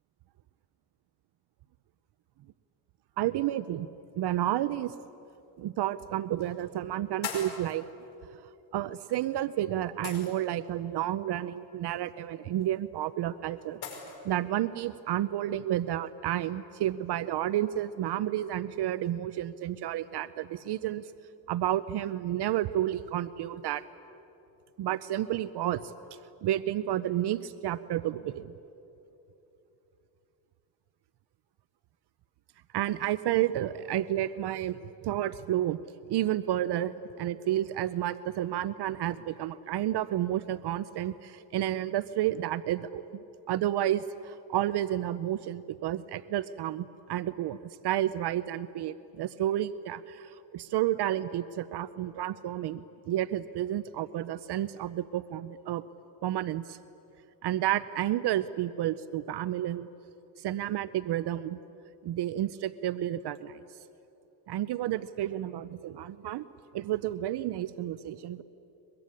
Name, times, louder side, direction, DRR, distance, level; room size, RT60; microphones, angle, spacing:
voice 1, 3.2-3.9 4.2-4.9 5.6-7.8 8.7-13.8 14.2-21.1 21.5-23.8 24.8-25.8 26.4-28.5 32.7-35.8 36.1-43.0 43.5-47.6 47.8-55.8 56.2-56.8 57.4-59.9 60.4-61.6 62.0-63.6 64.5-66.5 66.7-68.4, right 12 dB, 70° right, 15 dB, 0.7 m, -31 dB
sound 1, 5.3-5.4 6.4-6.6 7.2-7.7 9.1-9.3 10.0-10.7 12.6-12.7 13.8-14.2, left 6 dB, 65° left, 5.2 m, -39 dB
23.0 x 22.5 x 9.8 m, 3.0 s
cardioid pair, 100°, 42 cm